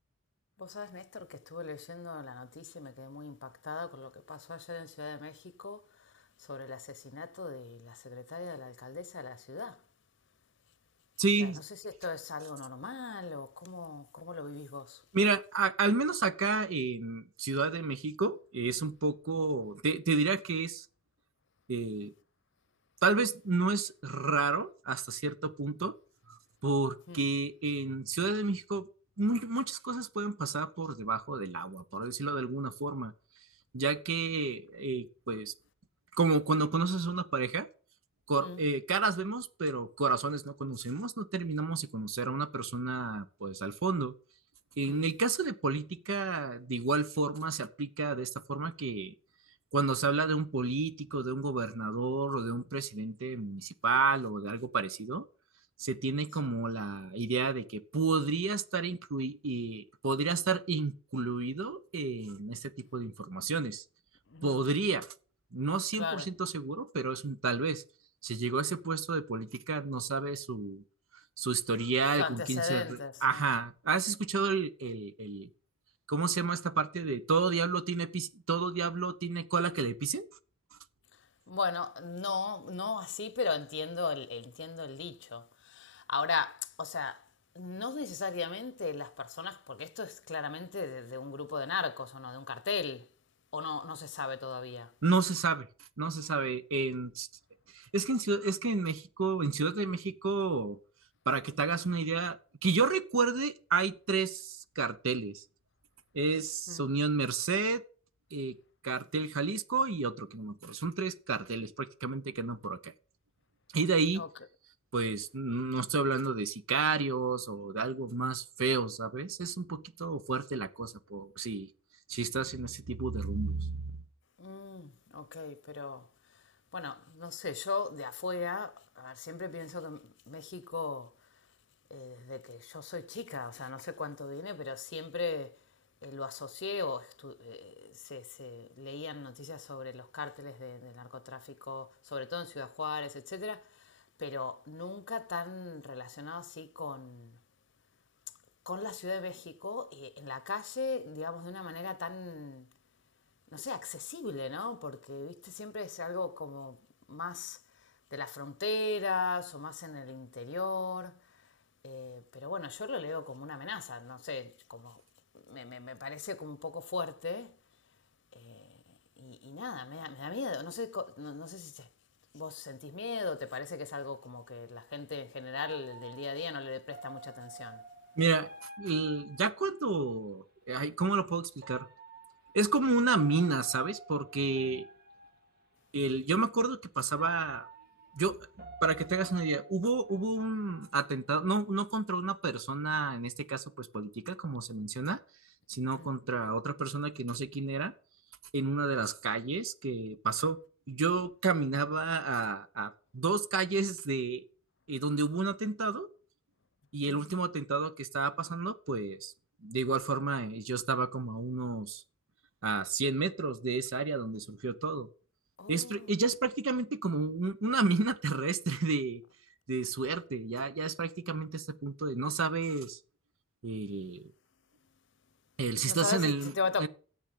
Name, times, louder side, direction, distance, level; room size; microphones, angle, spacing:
voice 1, 0.6-6.1 6.4-9.8 11.4-11.5 11.8-15.0 27.1-27.3 38.4-38.6 44.9-45.1 64.3-64.6 66.0-66.3 72.1-73.4 81.5-87.3 87.5-93.1 93.5-94.9 106.7-106.9 114.2-114.3 124.4-126.1 126.7-131.1 131.9-135.6 136.0-147.4 148.7-152.7 153.5-156.8 157.1-157.6 158.1-161.2 161.8-165.0 165.5-167.6 168.3-168.8 169.2-171.9 172.3-177.8 195.9-196.1 207.1-207.3 215.6-216.1 225.8-226.9, left 4 dB, 60° left, 0.7 m, -38 dB
voice 2, 11.2-11.6 15.1-20.8 21.7-22.1 23.0-25.9 26.3-28.9 29.2-33.1 33.7-35.5 36.1-37.7 38.3-44.1 44.8-49.1 49.7-55.2 55.8-63.8 64.4-65.1 65.5-67.8 68.2-70.8 71.4-75.5 76.1-80.3 95.0-95.7 96.0-97.3 97.7-100.8 101.3-105.4 106.1-107.8 108.3-108.6 108.8-112.9 113.7-114.2 114.9-121.7 122.1-123.9 178.2-178.5 178.8-181.9 182.5-184.9 185.9-187.7 188.1-188.4 188.8-195.2 195.7-197.9 198.5-200.6 200.9-204.4 204.9-206.1 206.9-209.3 209.6-212.0 212.6-215.1 215.7-219.2 219.7-223.0 223.6-224.3 225.6-226.5 226.8-226.9, right 4 dB, 80° right, 0.9 m, -31 dB
sound 1, 174.0-174.2 175.5-180.3 181.5-185.8 186.6-186.7 187.1-191.5 191.9-192.2, right 3 dB, 45° right, 1.6 m, -50 dB
14.0 x 8.1 x 6.8 m
head